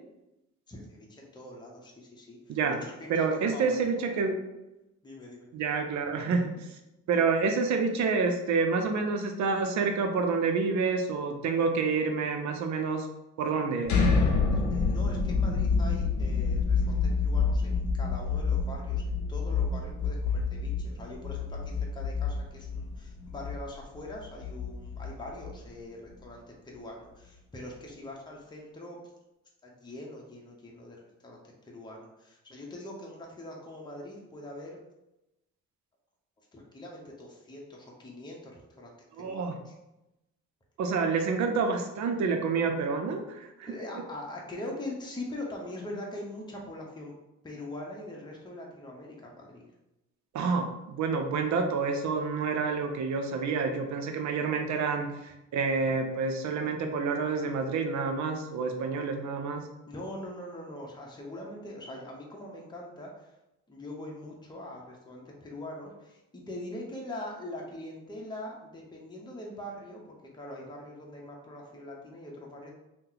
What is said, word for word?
Ceviche en todos lados, sí, sí, sí. De hecho, Ya, aquí en pero este Ecuador, ceviche que dime, dime. ya, claro. Pero ese ceviche, este, más o menos está cerca por donde vives o tengo que irme más o menos por dónde. No, es que en Madrid hay eh, restaurantes peruanos en cada uno de los barrios. En todos los barrios puedes comer ceviche. O sea, yo, por ejemplo, aquí cerca de casa, que es un barrio a las afueras, hay un, hay varios eh, restaurantes peruanos. Pero es que si vas al centro, pf, está lleno, lleno, lleno de restaurantes peruanos. O sea, yo te digo que en una ciudad como Madrid puede haber pues, tranquilamente doscientos o quinientos restaurantes Oh, peruanos. o sea, les encanta bastante la comida peruana. Eh, a- a- creo que sí, pero también es verdad que hay mucha población peruana y del resto de Latinoamérica en Madrid. Ah, bueno, buen dato. Eso no era algo que yo sabía. Yo pensé que mayormente eran, eh, pues, solamente pobladores de Madrid nada más o españoles nada más. No, no, no, no, no. O sea, seguramente, o sea, a mí como me encanta, yo voy mucho a restaurantes peruanos y te diré que la, la clientela, dependiendo del barrio, porque claro, hay barrios donde hay más población latina y otros barrios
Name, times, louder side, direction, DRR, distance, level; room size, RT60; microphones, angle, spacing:
voice 1, 0.7-4.1 5.0-5.5 14.5-29.0 29.6-34.8 36.5-39.7 43.6-47.1 47.4-49.7 59.9-63.3 63.7-72.7, left 1 dB, 15° left, -2 dB, 0.7 m, -43 dB
voice 2, 3.1-4.3 5.5-6.6 7.1-13.1 13.4-14.0 39.2-39.5 40.8-43.5 50.3-59.6, right 4 dB, 70° right, 4 dB, 0.6 m, -28 dB
sound 1, 13.8-25.7, left 4 dB, 70° left, 0.7 m, -28 dB
2.8 x 2.2 x 3.8 m, 0.93 s
cardioid pair, 90°, 30 cm